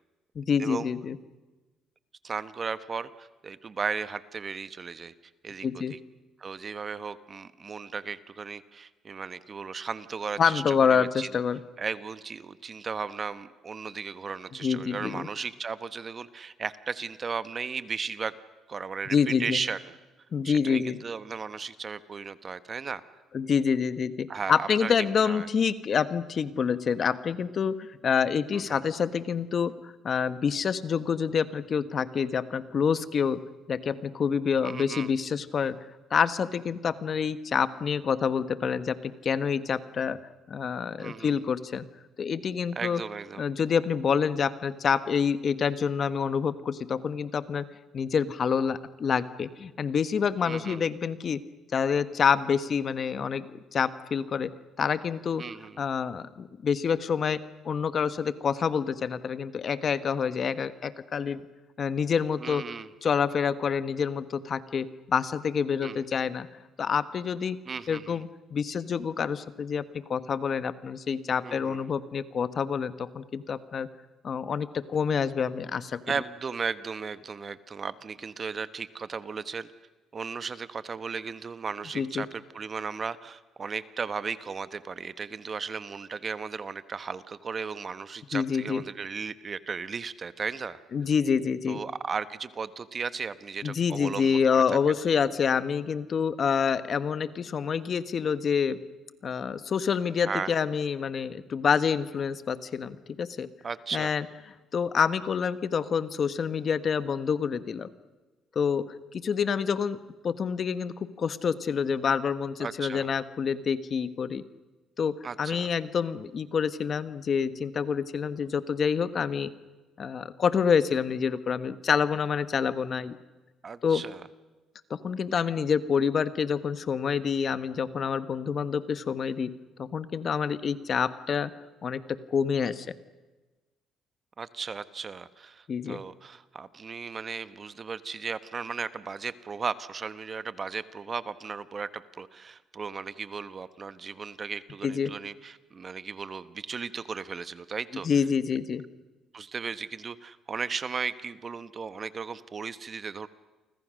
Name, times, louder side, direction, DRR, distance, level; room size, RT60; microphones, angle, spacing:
voice 1, 0.3-1.2 5.6-5.9 10.4-11.6 14.6-15.3 19.1-19.6 20.3-21.0 23.3-33.4 33.7-35.8 36.1-40.2 40.5-41.8 42.2-43.0 43.4-47.7 47.9-51.4 51.7-55.5 55.8-61.4 61.8-62.6 63.0-66.5 66.8-67.6 67.9-73.9 74.2-76.0 81.9-82.3 88.3-88.8 90.9-91.8 93.6-98.8 99.2-103.5 103.9-104.2 104.7-107.9 108.5-110.0 110.2-114.4 115.0-119.5 120.0-123.2 123.8-124.0 124.9-129.5 129.8-131.5 131.8-132.9 135.7-136.0 144.8-145.1 148.0-148.8, left 6 dB, 45° left, 13 dB, 1.3 m, -27 dB
voice 2, 2.2-5.1 5.4-6.0 6.4-11.3 11.8-18.3 18.7-19.9 20.4-23.0 24.3-25.5 28.5-28.8 34.6-35.1 41.0-41.4 42.7-43.4 50.4-50.9 55.4-55.8 62.4-62.9 65.8-66.0 67.7-68.2 71.4-71.9 76.1-79.7 80.1-90.8 91.7-94.6 100.2-100.5 103.6-104.1 112.6-113.1 115.2-115.7 123.6-124.2 134.4-148.1 149.3-153.3, right 5 dB, 35° right, 14 dB, 1.2 m, -36 dB
29.5 x 25.0 x 6.4 m, 1.2 s
cardioid pair, 105°, 0 cm